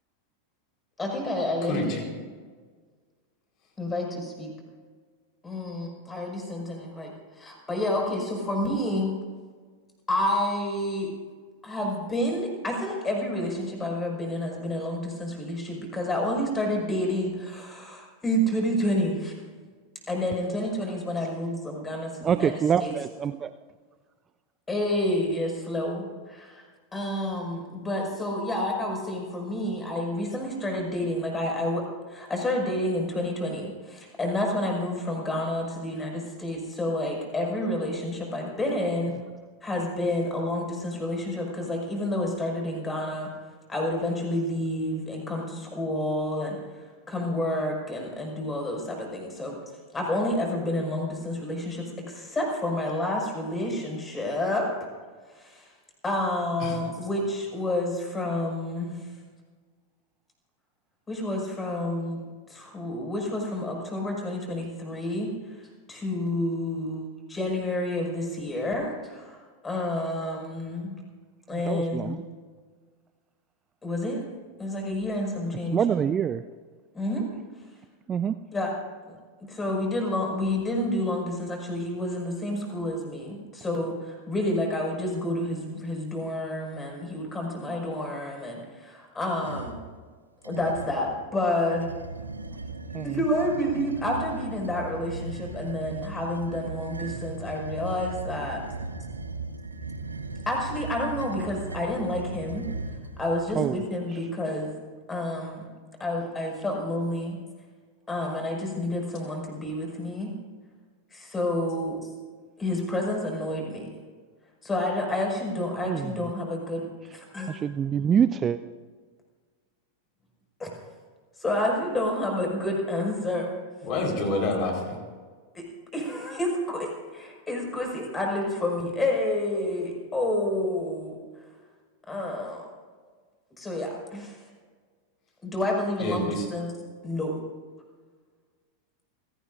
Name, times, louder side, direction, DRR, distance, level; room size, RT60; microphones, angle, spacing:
voice 1, 1.0-2.1 3.8-4.5 5.4-9.2 10.1-11.1 11.6-19.3 20.1-22.9 24.7-26.6 26.9-39.2 39.6-43.3 43.7-46.6 47.1-49.6 49.9-54.7 55.4-55.7 56.0-59.0 61.1-62.2 62.5-65.3 65.9-69.4 69.6-71.0 71.5-72.2 73.8-74.2 74.6-75.8 76.9-77.3 78.5-78.7 79.0-89.8 90.4-91.9 93.0-98.6 100.5-102.7 103.2-104.7 105.1-105.6 106.0-107.4 108.1-110.3 111.1-112.1 112.6-113.9 114.6-117.5 120.6-120.7 121.4-123.5 125.5-125.6 125.9-131.2 132.1-132.6 133.6-134.4 135.4-136.7 137.0-137.4, left 1 dB, 15° left, 0 dB, 5.7 m, -29 dB
voice 2, 1.7-2.1 56.6-56.7 123.8-125.0 136.0-136.4, left 2 dB, 35° left, 1 dB, 4.4 m, -27 dB
voice 3, 22.2-23.5 71.5-72.2 75.7-76.4 78.1-78.4 92.9-93.2 103.5-103.8 115.8-116.1 117.5-118.6, right 8 dB, 25° right, 12 dB, 0.5 m, -25 dB
sound 1, 89.3-89.8 90.4-91.1 91.7-103.7, right 3 dB, 80° right, 1.2 m, -37 dB
29.5 x 17.0 x 2.6 m, 1.5 s
figure-of-eight pair, 90°, 0 cm